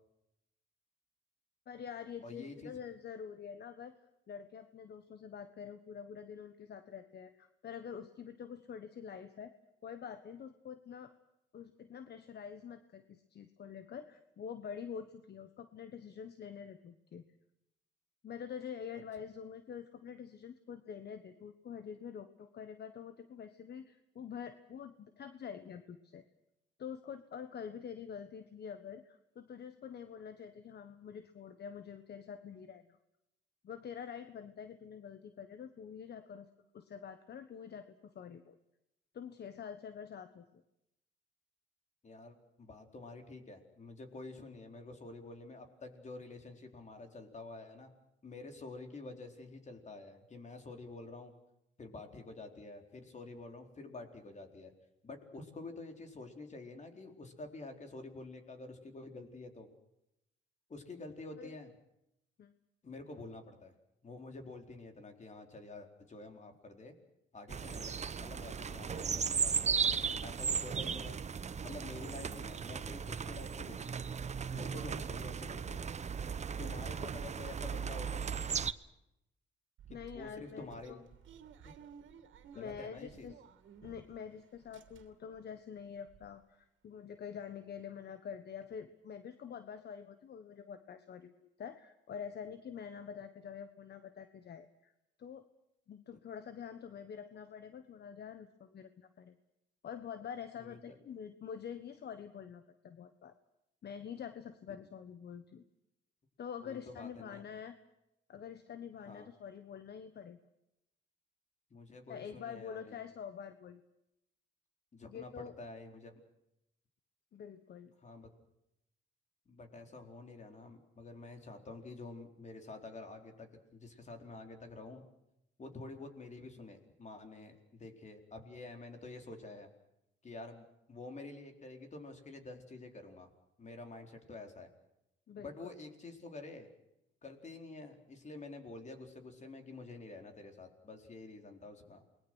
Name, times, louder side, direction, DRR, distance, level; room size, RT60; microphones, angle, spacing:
voice 1, 1.7-3.9 4.3-9.5 9.8-11.1 11.5-17.2 18.2-26.2 26.8-33.0 33.6-36.5 36.7-38.6 39.1-40.6 61.4-61.5 62.4-62.5 79.9-81.0 82.5-83.4 83.8-94.9 95.2-95.5 95.9-99.4 99.8-103.3 103.8-105.6 106.4-107.8 108.3-110.4 112.1-113.8 115.0-115.5 117.3-117.9 135.3-135.7, left 7 dB, 55° left, 10 dB, 1.4 m, -46 dB
voice 2, 2.2-2.7 42.0-47.9 48.2-51.3 51.8-54.7 55.0-59.7 60.7-61.7 62.8-63.7 64.0-66.9 67.3-69.8 70.2-71.2 71.6-74.0 74.5-75.8 76.6-78.3 79.9-81.1 81.6-81.7 82.5-83.3 100.5-101.0 106.6-107.5 109.1-109.3 111.7-113.1 114.9-116.1 118.0-118.3 119.5-125.1 125.6-129.7 130.2-133.3 133.6-134.7 135.4-136.7 137.2-142.0, left 3 dB, 35° left, 5 dB, 4.4 m, -49 dB
sound 1, 67.5-78.7, right 6 dB, 35° right, 0.9 m, -36 dB
sound 2, 79.8-84.3 84.5-85.4 85.8-85.9 86.1-86.3, right 7 dB, 75° right, 2.7 m, -56 dB
28.5 x 21.0 x 6.4 m, 0.84 s
cardioid pair, 90°, 20 cm